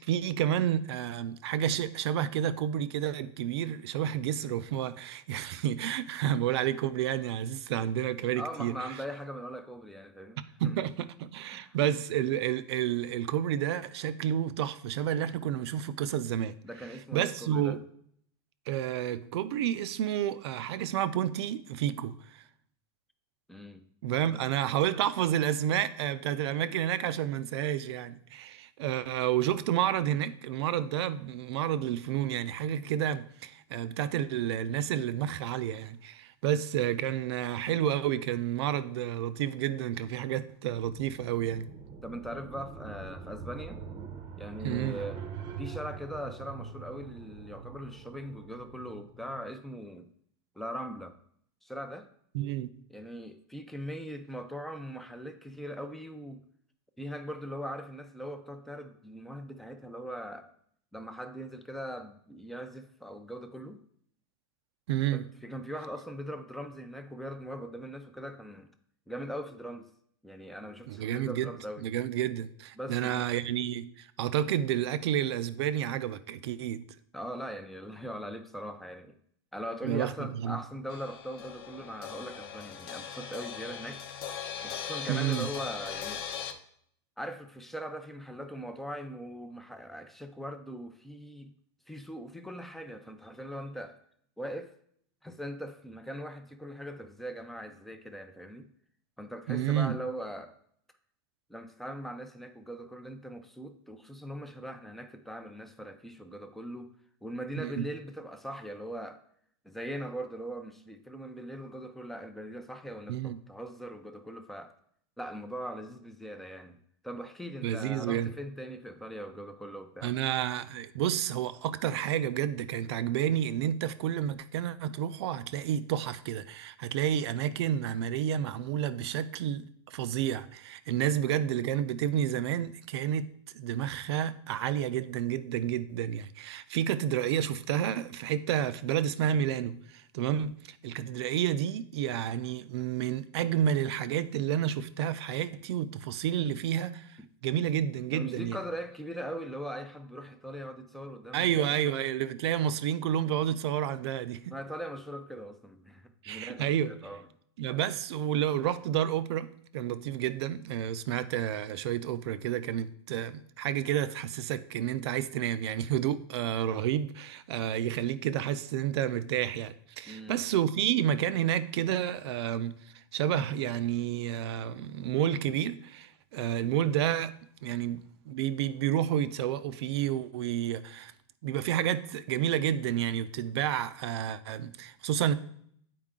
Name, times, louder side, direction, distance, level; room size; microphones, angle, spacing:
voice 1, 0.0-8.7 10.4-16.5 17.1-17.8 18.7-22.4 24.0-41.7 44.6-45.0 52.3-52.7 64.9-65.3 70.9-71.5 71.8-76.8 79.8-80.6 85.1-85.5 99.5-100.0 107.6-107.9 113.1-113.4 117.6-118.3 120.0-133.3 133.5-140.6 140.8-147.1 147.4-148.6 151.3-154.5 156.2-156.9 157.6-159.5 159.7-172.8 173.1-181.1 181.4-185.3, right 10 dB, 75° right, 0.5 m, -30 dB
voice 2, 8.4-10.8 11.5-11.8 16.6-17.8 23.5-23.9 24.3-24.4 42.0-43.8 44.4-45.2 45.6-50.1 50.6-51.1 51.6-52.1 52.9-56.4 57.0-60.5 60.9-63.8 65.1-68.7 69.1-69.9 70.2-71.9 72.8-73.3 77.1-79.2 79.5-84.2 84.6-86.2 87.2-91.5 91.9-94.0 94.4-94.7 95.2-98.7 99.2-100.5 101.5-106.9 107.2-109.2 109.6-114.7 115.2-116.8 117.0-120.2 148.1-152.0 154.5-157.2 170.1-170.4 177.7-177.8, equal, ahead, 0.6 m, -41 dB
sound 1, 40.7-49.5, right 6 dB, 35° right, 0.8 m, -44 dB
sound 2, 80.9-86.5, left 7 dB, 60° left, 0.9 m, -39 dB
9.2 x 4.7 x 3.7 m
supercardioid pair, 140°, 14 cm